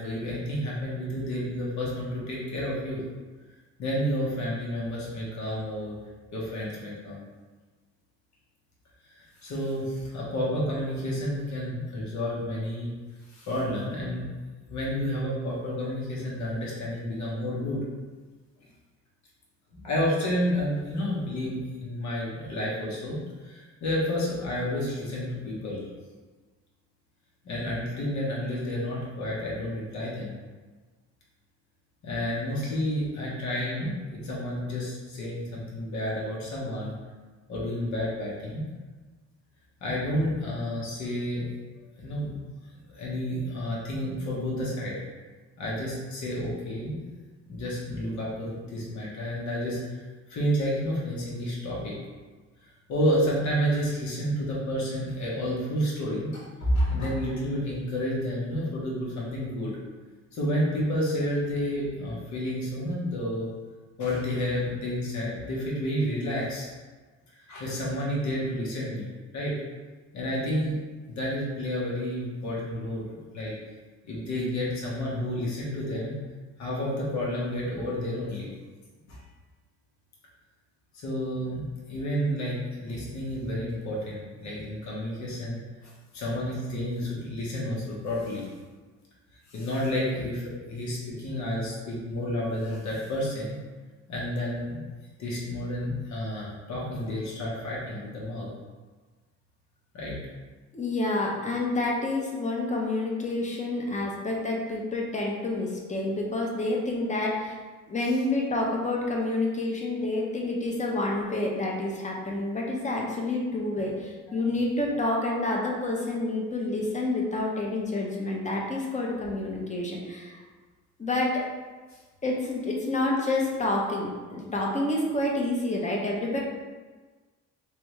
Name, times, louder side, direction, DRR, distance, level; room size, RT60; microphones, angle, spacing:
voice 1, 0.0-3.0 3.8-5.9 6.3-7.2 9.2-12.9 13.3-14.2 14.7-17.8 19.7-25.8 27.4-30.3 32.0-36.9 37.5-38.6 39.8-41.5 42.0-42.3 42.9-44.9 45.6-47.0 47.5-50.0 50.3-51.9 52.9-59.7 60.3-63.5 64.0-66.7 67.4-69.1 69.3-69.6 70.1-70.7 71.1-73.0 73.3-73.5 74.0-76.1 76.6-78.5 79.1-79.2 80.9-88.5 89.5-93.6 94.1-94.9 95.2-98.5 99.9-100.2 121.9-122.0, equal, 70° left, -5 dB, 1.2 m, -30 dB
voice 2, 100.7-107.6 107.9-120.4 121.0-121.4 122.2-126.4, left 2 dB, 25° left, -1 dB, 0.9 m, -28 dB
3.4 x 3.3 x 3.2 m, 1.3 s
cardioid pair, 90°, 30 cm